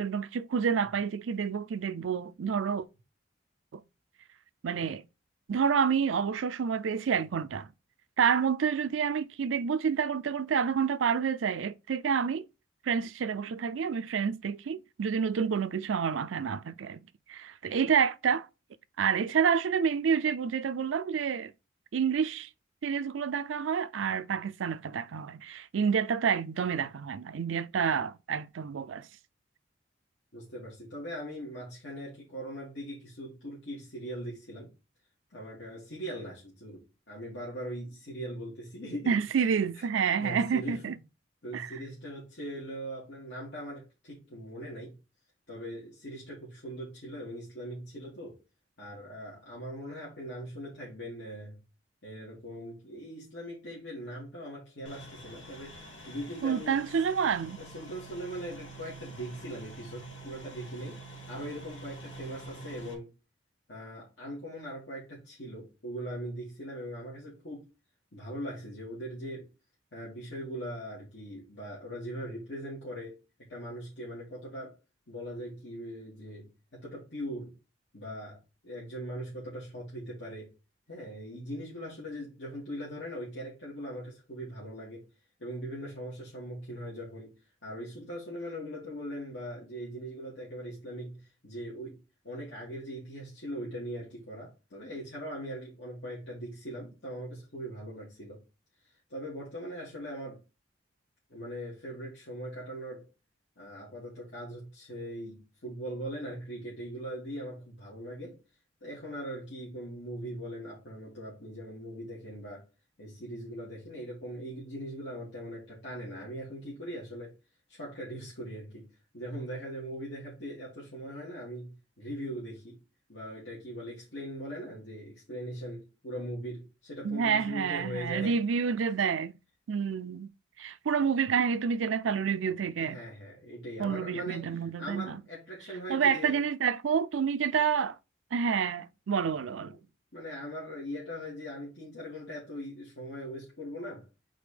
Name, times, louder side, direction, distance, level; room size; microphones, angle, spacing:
voice 1, 0.0-2.9 3.7-3.8 4.6-5.0 5.5-7.7 8.2-12.5 12.9-17.0 17.3-18.5 19.0-21.5 21.9-22.5 22.8-29.1 39.1-40.9 41.5-41.8 56.4-57.6 127.0-129.4 129.7-130.3 130.6-133.0 133.8-135.2 135.9-138.0 138.3-139.8, right 6 dB, 90° right, 0.4 m, -28 dB
voice 2, 30.3-34.7 35.3-39.2 39.8-41.0 41.4-45.0 45.5-48.4 48.8-51.6 52.0-55.7 56.1-56.9 57.6-61.0 61.3-63.1 63.7-67.7 68.1-69.5 69.9-73.2 73.5-74.8 75.1-77.5 77.9-78.4 78.6-80.5 80.9-85.1 85.4-87.3 87.6-98.4 98.8-100.4 101.3-103.1 103.6-108.4 108.8-112.6 113.0-117.3 117.7-118.9 119.1-122.8 123.1-128.4 132.7-136.4 139.6-139.8 140.1-144.0, equal, 65° left, 2.7 m, -40 dB
sound 1, 54.8-62.9, right 2 dB, 85° left, 2.6 m, -46 dB
5.1 x 4.0 x 5.0 m
head